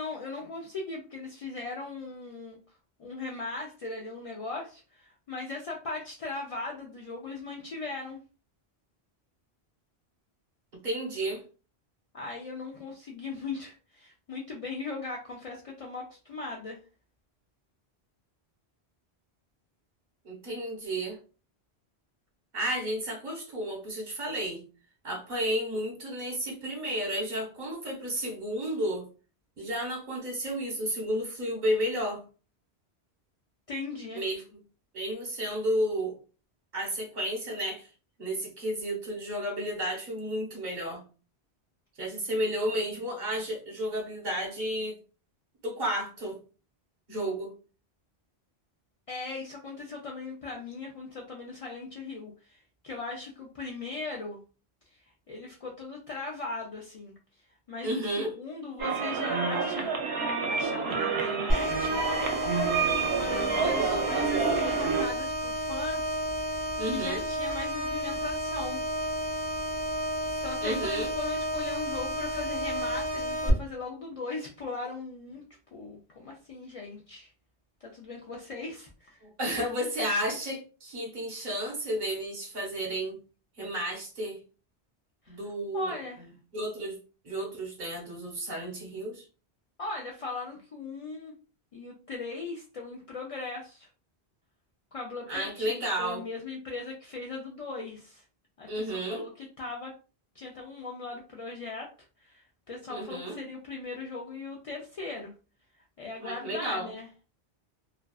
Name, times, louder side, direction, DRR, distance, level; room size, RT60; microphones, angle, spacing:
voice 1, 0.0-2.6 3.0-8.2 12.1-16.8 33.7-34.2 49.1-54.4 54.9-57.1 57.7-59.9 60.5-62.0 62.7-66.2 66.5-68.8 70.2-75.4 75.7-77.3 77.8-79.7 85.2-85.4 85.7-86.2 89.8-91.3 91.7-93.9 94.9-98.2 98.6-99.9 100.3-101.9 102.2-105.3 106.0-107.1, left 3 dB, 60° left, -1 dB, 0.3 m, -39 dB
voice 2, 10.8-11.4 20.2-21.2 22.5-24.6 25.0-29.1 29.6-32.2 34.1-34.4 34.9-36.2 36.7-37.9 38.2-41.0 42.0-45.0 45.6-46.4 47.1-47.5 57.8-58.4 66.8-67.3 70.6-71.1 79.2-83.2 83.6-84.4 85.3-86.0 86.5-87.0 87.2-89.2 95.3-96.2 98.7-99.2 102.9-103.4 106.2-106.9, equal, 50° right, 1 dB, 1.0 m, -32 dB
sound 1, 58.8-65.1, right 5 dB, 75° right, 0.8 m, -29 dB
sound 2, 61.5-73.5, equal, 30° right, 0.6 m, -31 dB
2.5 x 2.3 x 2.2 m, 0.34 s
omnidirectional pair, 1.1 m